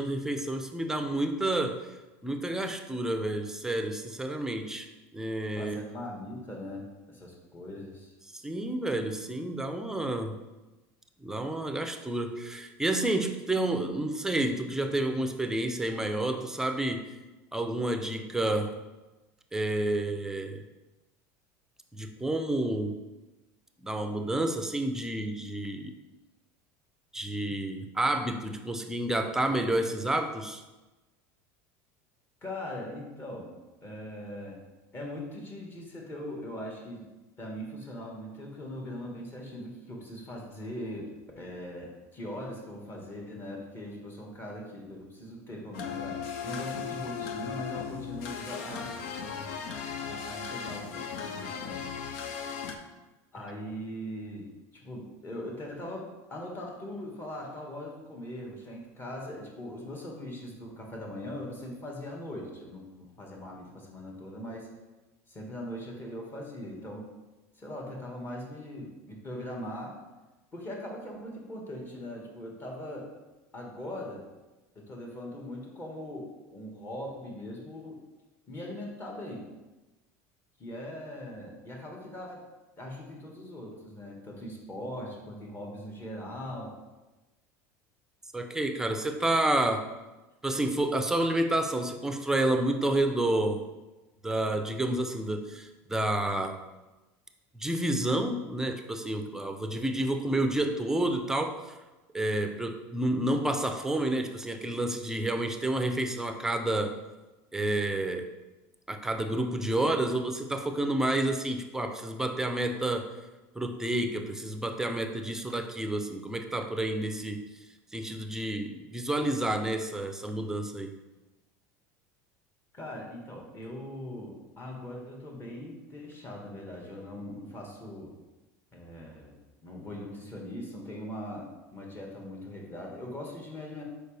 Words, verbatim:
refeição, isso me dá muita, muita gastura, velho. Sério, sinceramente. É... Fazendo marmita, né? Essas coisas. Sim, velho, sim, dá uma, dá uma gastura. E assim, tipo, tem um, não sei, tu que já teve alguma experiência aí maior, tu sabe alguma dica é, de como dar uma mudança, assim, de, de, de hábito, de conseguir engatar melhor esses hábitos? Cara, então, é, é muito de, de você ter, eu, eu acho que pra mim funcionava muito ter o cronograma bem certinho do que, que eu preciso fazer, é, que horas que eu vou fazer, né? Porque, tipo, eu sou um cara que eu preciso ter, pelo menos, uma- não gosto de rotina, mas é uma rotina que dá mais legal pra fazer. Aí, tipo, eu, eu tentava anotar tudo, falar, ah, tal hora eu vou comer, vou chegar em casa. Tipo, os meus sanduíches do café da manhã eu sempre fazia à noite. Eu não, não fazia marmita pra semana toda, mas sempre na noite anterior eu fazia. Então, sei lá, eu tentava mais me, me programar, porque acaba que é muito importante, né? Tipo, eu tava. Agora, eu tô levando muito como um hobby mesmo, me alimentar bem que é. E acaba que dá ajuda em todos os outros, né? Tanto em esporte quanto em hobbies no geral. Só que aí, cara, você tá. Tipo assim, fo- a sua alimentação, você constrói ela muito ao redor da, digamos assim, da, da divisão, né? Tipo assim, eu vou dividir, vou comer o dia todo e tal, é, pra eu não, não passar fome, né? Tipo assim, aquele lance de realmente ter uma refeição a cada, é, a cada grupo de horas, ou você tá focando mais assim, tipo, ah, preciso bater a meta proteica, preciso bater a meta disso ou daquilo, assim, como é que tá por aí nesse sentido de visualizar, né, essa, essa mudança aí? Cara, então, eu. Agora eu tô bem deixado, na verdade. Eu não, não faço. é, Não vou em nutricionista, não tenho uma, uma dieta muito regrada. Eu gosto de me alimentar.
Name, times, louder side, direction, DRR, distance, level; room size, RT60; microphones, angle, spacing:
voice 1, 0.0-1.9 2.2-5.8 8.3-10.4 11.2-17.1 17.5-18.8 19.5-20.6 21.9-23.0 23.8-25.9 27.1-30.6 88.3-89.9 90.4-93.6 94.2-96.6 97.5-101.8 102.1-107.0 107.5-108.3 108.9-113.2 113.5-117.5 117.9-121.0, right 1 dB, 5° right, 6 dB, 0.6 m, -30 dB
voice 2, 5.6-8.1 32.4-33.5 33.8-34.6 34.9-37.1 37.4-48.9 50.0-51.8 53.3-64.7 65.3-67.1 67.6-70.0 70.5-73.1 73.5-74.2 74.7-78.0 78.5-79.5 80.6-82.4 82.8-86.7 122.7-128.1 128.7-129.4 129.6-133.8, left 1 dB, 25° left, 0 dB, 1.7 m, -40 dB
sound 1, 45.7-52.8, left 7 dB, 75° left, 0.7 m, -37 dB
6.4 x 5.1 x 3.4 m, 1.1 s
supercardioid pair, 110°, 8 cm